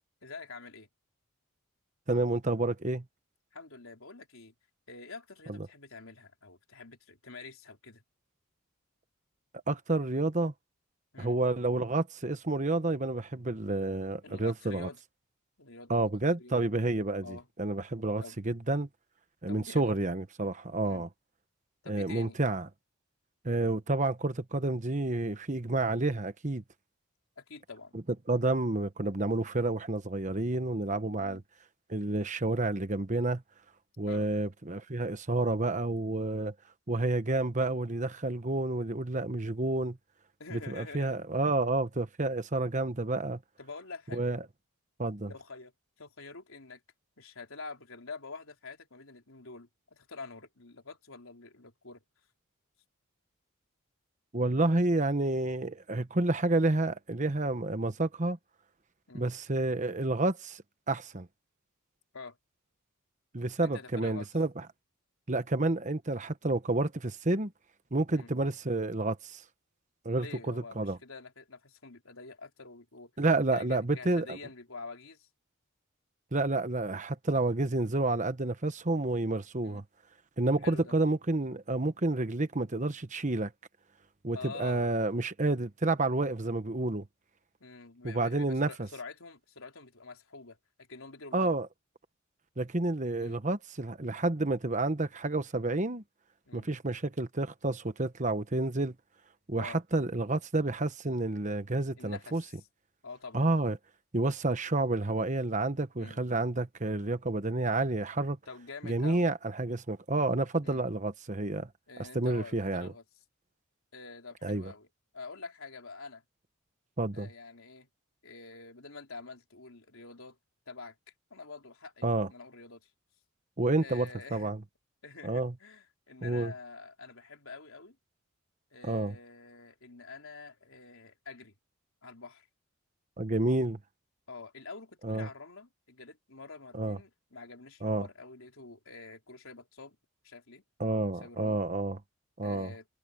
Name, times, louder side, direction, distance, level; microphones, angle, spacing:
voice 1, 0.2-0.9 3.5-4.5 4.9-8.0 11.1-11.4 14.2-15.0 15.6-16.1 16.4-16.6 17.2-17.5 18.2-18.4 19.5-19.9 20.8-21.1 21.8-22.4 27.4-27.9 31.2-31.4 34.1-34.3 40.4-41.2 43.6-44.2 45.3-45.7 46.0-46.8 47.2-52.0 59.1-59.3 62.1-62.4 63.6-64.3 68.1-68.3 70.1-73.1 73.5-75.3 79.6-79.8 80.6-80.9 84.3-84.9 87.6-91.6 93.2-93.4 96.5-96.7 99.6-99.8 102.0-102.5 103.0-103.5 106.0-106.2 108.5-109.3 110.6-110.9 111.9-113.0 113.9-114.9 115.1-116.2 117.1-117.9 118.2-120.4 120.7-121.0 121.3-122.9 123.8-124.5 125.0-128.0 128.7-131.5 132.0-132.5 134.3-140.0 140.2-140.6 141.2-141.6 142.4-142.8, left 4 dB, 70° left, 3.6 m, -46 dB
voice 2, 2.1-3.0 5.5-5.6 9.7-10.5 11.2-14.9 15.9-18.9 19.4-21.1 21.9-22.7 23.4-26.6 28.3-31.4 31.9-33.4 34.0-36.5 36.9-40.0 40.5-43.4 44.1-44.4 45.0-45.3 54.3-58.4 59.1-61.3 63.3-64.5 65.3-67.5 67.9-69.4 70.0-71.0 73.2-74.4 76.3-79.8 80.4-83.5 84.2-87.1 88.0-88.7 91.3-91.7 92.6-96.0 96.5-98.9 99.5-102.4 103.3-103.8 104.1-108.4 108.8-111.7 112.1-112.9 114.4-114.7 117.0-117.3 122.0-122.3 123.6-124.6 125.2-125.5 126.2-126.5 128.8-129.1 133.2-133.8 135.0-135.3 136.7-137.0 137.8-138.1 140.8-142.0 142.4-142.7, right 2 dB, 35° right, 1.1 m, -29 dB
head